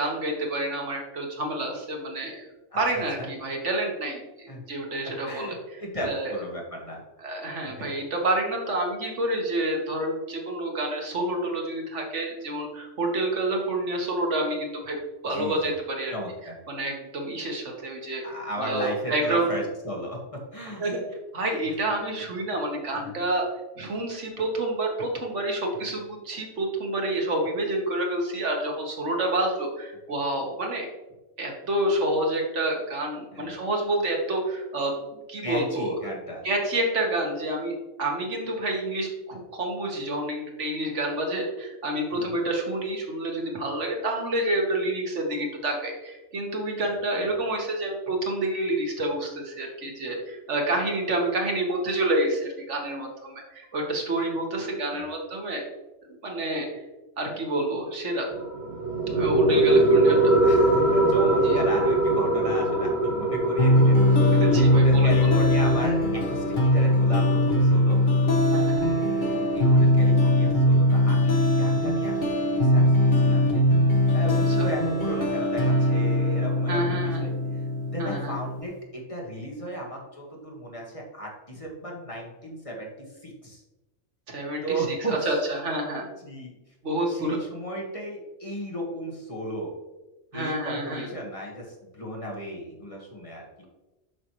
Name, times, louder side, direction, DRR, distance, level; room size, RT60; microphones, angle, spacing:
voice 1, 0.0-2.5 2.8-5.6 6.0-6.3 7.2-15.0 15.2-16.1 16.7-18.2 18.6-19.5 20.8-21.0 21.3-23.5 23.8-30.9 31.4-36.0 36.4-55.6 56.2-56.8 57.2-58.3 59.1-60.3 61.3-61.6 64.4-65.4 68.4-68.9 76.7-77.3 78.0-78.4 84.3-84.6 85.3-86.1 86.8-87.4 90.3-91.1, right 1 dB, 80° right, 1 dB, 1.7 m, -28 dB
voice 2, 2.7-3.3 4.5-4.6 5.2-7.0 7.6-7.9 15.2-15.7 16.1-16.5 18.2-20.9 23.0-23.1 33.3-33.5 35.4-36.4 42.1-42.3 46.8-46.9 54.9-55.0 59.5-59.9 60.4-68.0 69.0-73.6 74.1-77.7 77.9-83.6 84.6-85.4 86.2-86.5 87.1-89.7 90.3-93.6, equal, 30° left, -1 dB, 1.5 m, -35 dB
sound 1, 58.3-69.3, right 2 dB, 25° right, 1.8 m, -23 dB
sound 2, 63.6-78.6, left 1 dB, 45° left, 1.3 m, -21 dB
7.4 x 6.2 x 3.0 m, 1.0 s
omnidirectional pair, 1.2 m